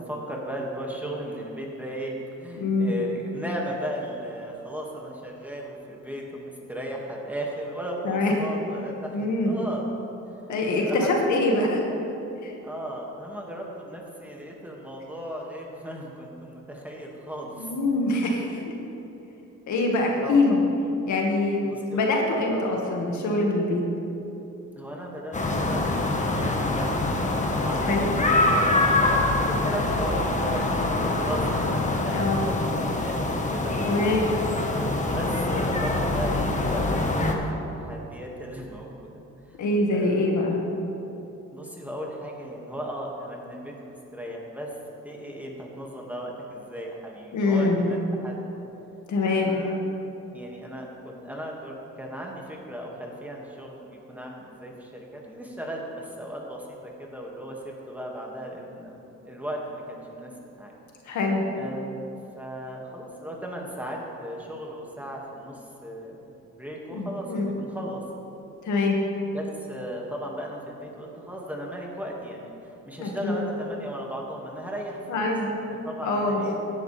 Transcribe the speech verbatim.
بافكّر بقى اللي هو الشغل من البيت ده إيه، آآ نعمة بقى ال خلاص أنا شغّال في البيت ومستريّح على الآخر ولا تمام. مواصلات ولا تعب، إمم. آه. أ اكتشفت فلمّا إيه بقى؟ آه، لمّا جرّبته بنَفْسي لقيت الموضوع غير ما أنا كنت متخيّل خالص. إمم. إيه بقى احكِ آه لي، والله. يعني بُصّي هو بدأته إمتى أصلًا الشغل من البيت؟ هو أنا بدأته كده من قيمة يعني حلو. قولي ثلاث شهور كده يعني خلاص كنت قاعد في آه. البيت هادي وكده. تمام. بس يعتبر بقى إيه، واجهت التحديات اللي موجودة. إيه زي إيه بقى؟ آآ بُصّي، هو أول حاجة يعني هو آه، أنا من البيت ومستريّح، بس إيه، إيه، إيه، أنت هتنظّم بقى وقتك إزاي يا حبيبي؟ ما هو إمم. ده التحدي. ف تمام. يعني أنا كنت أنا كنت كان عندي فكرة أو خلفية عن الشغل بيكون عامل إزاي في الشركات، لإني اشتغلت بس أوقات بسيطة كده واللي هو سِبته بقى بعدها لإن الوقت ما كانش مناسب معايا. حلو. آآ فخلاص اللي هو تمن ساعات شغل وساعة في النُص break إمم، وخلاص كده إمم. بنخلّص. تمام. بس طبعًا بقى أنا في البيت قُلت خلاص ده أنا مَلِك وقتي، يعني مش هاشتغل أكيد. أنا تمانية ورا بعضهم، أنا هاريّح في البيت. فطبعًا آه. لقيت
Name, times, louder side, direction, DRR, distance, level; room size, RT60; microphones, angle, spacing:
voice 1, 0.0-9.8 10.7-11.3 12.6-18.3 18.5-18.6 20.2-20.6 21.6-22.0 22.5-22.8 24.7-33.8 35.0-37.4 37.7-39.1 39.5-39.6 39.9-40.3 41.5-44.7 45.0-48.4 49.3-49.8 50.3-59.0 59.2-60.7 61.6-62.0 62.4-66.3 66.6-68.0 69.3-75.3 75.6-76.6, equal, 5° right, -2 dB, 2.1 m, -36 dB
voice 2, 2.6-2.9 8.0-8.3 9.1-9.5 10.5-11.8 12.4-12.5 17.6-18.6 19.7-20.6 21.1-21.6 21.9-23.8 27.8-28.1 32.1-32.5 33.8-34.2 39.6-40.6 47.3-47.8 49.1-49.5 61.0-61.4 66.9-67.5 68.6-69.0 73.0-73.4 75.1-75.5 76.0-76.4, left 2 dB, 70° left, 0 dB, 2.0 m, -24 dB
sound 1, 25.3-37.3, left 2 dB, 25° left, 1.4 m, -25 dB
17.0 x 10.5 x 3.5 m, 3.0 s
cardioid pair, 90°, 30 cm